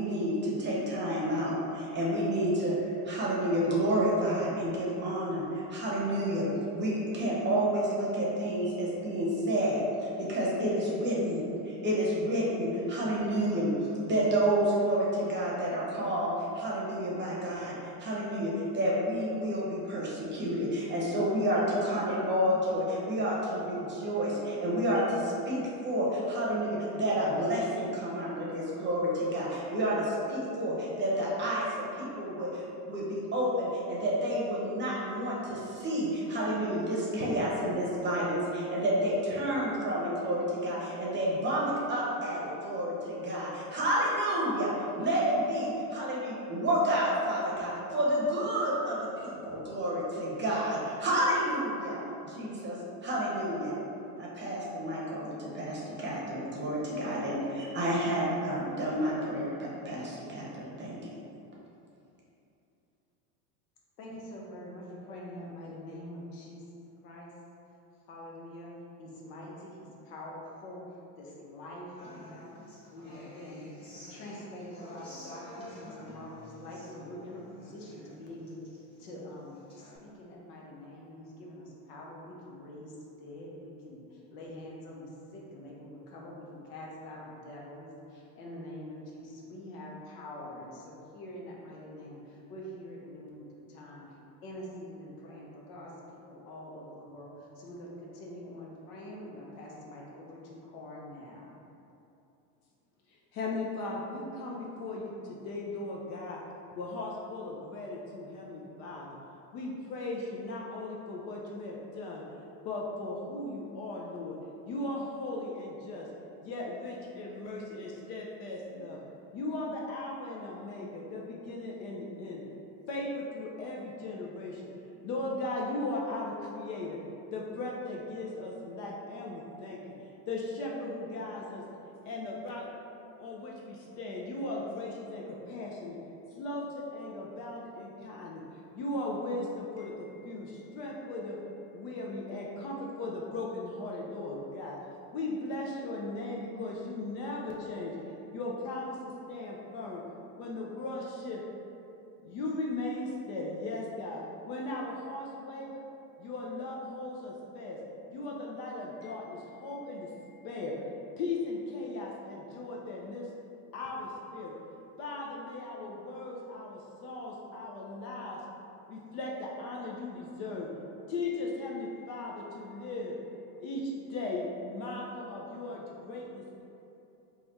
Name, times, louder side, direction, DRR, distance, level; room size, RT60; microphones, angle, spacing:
voice 1, 0.0-6.5 6.7-53.7 54.2-61.0, equal, 25° right, -5 dB, 0.8 m, -30 dB
voice 2, 64.0-66.6 67.0-67.3 68.1-68.7 69.0-72.6 72.9-78.6 79.0-101.5, left 1 dB, 75° left, -3 dB, 0.9 m, -45 dB
Human voice / Acoustic guitar, 72.0-80.0, left 1 dB, 10° left, 1.2 m, -51 dB
voice 3, 103.1-106.4 106.8-109.2 109.5-112.2 112.6-114.4 114.7-116.1 116.4-119.0 119.3-122.4 122.9-124.6 125.0-127.0 127.3-129.8 130.3-131.6 132.0-132.7 133.2-136.0 136.3-138.4 138.7-141.4 141.7-144.8 145.1-148.0 148.3-150.0 150.4-151.4 152.2-155.8 156.2-157.8 158.1-160.7 161.2-163.3 163.7-164.6 165.0-168.4 168.9-170.7 171.1-173.2 173.6-176.6, left 2 dB, 50° left, -2 dB, 0.6 m, -37 dB
3.3 x 2.4 x 4.0 m, 2.8 s
supercardioid pair, 115°, 46 cm